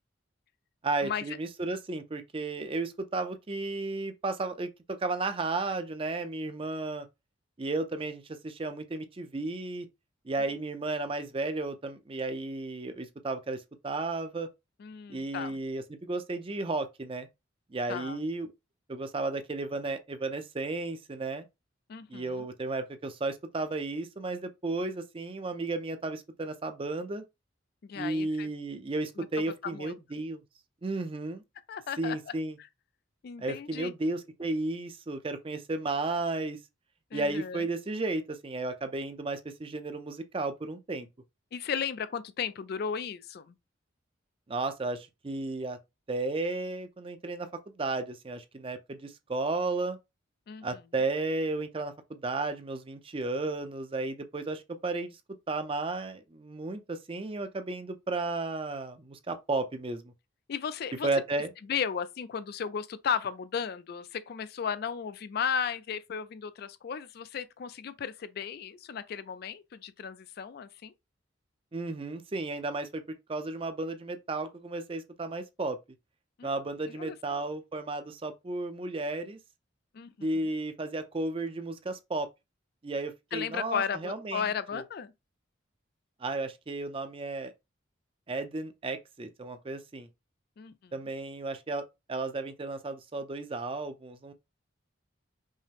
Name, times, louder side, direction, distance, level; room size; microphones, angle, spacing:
voice 1, 0.8-7.1 7.6-9.9 10.2-14.5 15.1-17.3 17.7-18.5 18.9-21.5 22.1-27.2 28.0-30.4 30.8-31.4 32.0-32.6 33.4-36.6 37.1-41.1 44.5-45.8 46.1-50.0 50.6-55.2 55.5-60.1 61.0-61.5 71.7-73.0 73.3-75.8 76.4-79.4 80.2-82.3 82.8-84.5 84.7-84.8 86.2-87.5 88.3-90.1 90.9-94.3, right 2 dB, 30° right, 0.5 m, -33 dB
voice 2, 14.8-15.6 17.9-18.2 21.9-22.5 27.8-28.5 29.2-29.3 29.7-29.9 31.7-32.2 33.2-33.9 37.1-37.6 41.5-43.5 50.5-50.6 60.5-61.1 61.7-70.9 76.4-76.5 76.9-77.4 79.9-80.1 83.3-85.1 90.6-90.9, left 7 dB, 50° left, 0.3 m, -35 dB
5.4 x 2.0 x 3.3 m
head